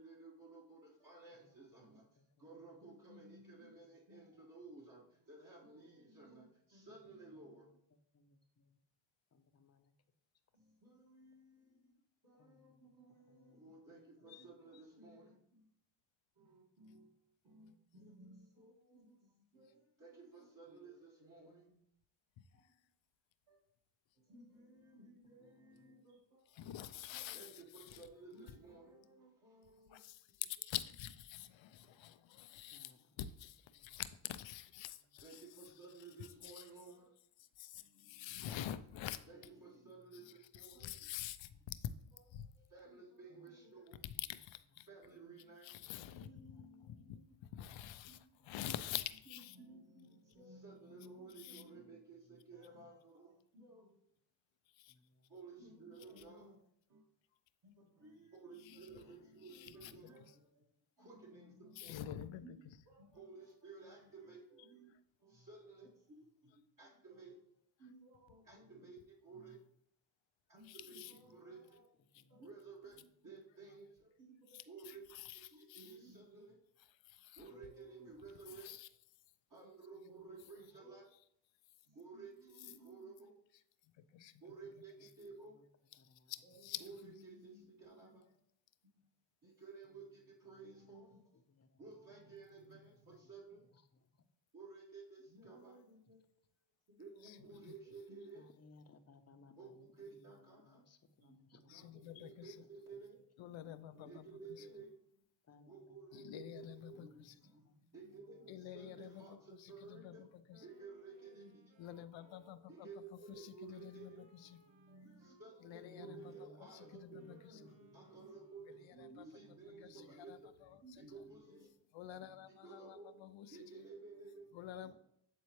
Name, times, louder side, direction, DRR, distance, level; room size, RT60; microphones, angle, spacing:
voice 1, 0.0-2.1 2.4-7.7 10.5-15.7 16.4-21.8 22.5-22.8 23.5-23.6 24.2-26.8 27.1-30.0 35.2-37.1 37.7-41.1 42.4-44.0 44.9-47.2 48.1-48.5 49.6-54.0 55.3-56.6 56.9-57.1 57.6-62.1 62.4-62.5 62.8-64.9 65.2-69.6 70.5-71.9 72.3-74.3 74.7-76.6 77.4-78.7 79.5-81.2 81.8-83.3 84.1-85.6 86.4-88.4 88.8-89.1 89.4-91.2 91.8-93.7 94.5-96.4 96.9-98.5 99.6-99.7 100.0-100.8 101.2-101.4 101.6-103.2 103.5-105.2 105.7-110.2 110.5-120.5 120.8-121.7 122.6-124.9, right 3 dB, 40° right, -4 dB, 1.8 m, -56 dB
voice 2, 1.3-2.9 3.7-4.0 4.3-4.4 7.0-8.8 9.3-9.9 12.4-13.8 14.2-14.5 25.2-26.0 32.7-33.3 33.6-34.0 34.9-35.1 35.7-35.9 40.2-40.3 41.5-41.7 43.3-43.5 43.9-44.4 45.7-46.2 50.5-51.1 54.9-55.4 59.0-59.3 72.0-72.7 81.0-81.1 84.6-85.7 85.9-86.5 89.8-91.0 91.3-92.3 92.6-94.2 98.3-103.6 105.4-109.1 109.4-110.1 110.4-110.6 115.8-118.9 119.3-120.7 121.2-121.4 122.1-122.4, left 3 dB, 30° left, 7 dB, 0.8 m, -67 dB
voice 3, 22.4-22.7 26.5-28.0 29.9-32.9 33.2-35.4 36.2-36.7 37.4-39.3 40.5-41.9 42.3-42.5 44.0-44.9 45.6-46.3 46.9-47.2 47.5-49.6 51.4-51.6 54.7-55.0 58.6-58.9 59.4-60.0 61.7-62.8 70.6-71.1 74.5-75.9 76.8-77.5 78.5-78.9 83.8-84.4 85.0-85.1 85.9-86.0 86.3-87.1 97.2-97.7 101.7-102.6 103.4-104.7 106.1-107.3 108.5-110.6 111.8-114.6 115.6-116.3 116.7-117.6 118.8-119.2 119.8-121.0 121.9-123.6 124.5-124.9, left 12 dB, 65° left, 13 dB, 0.6 m, -48 dB
Wind instrument woodwind instrument, 110.6-119.0, right 3 dB, 70° right, 0.8 m, -71 dB
8.2 x 4.1 x 3.1 m, 0.71 s
cardioid pair, 70°, 49 cm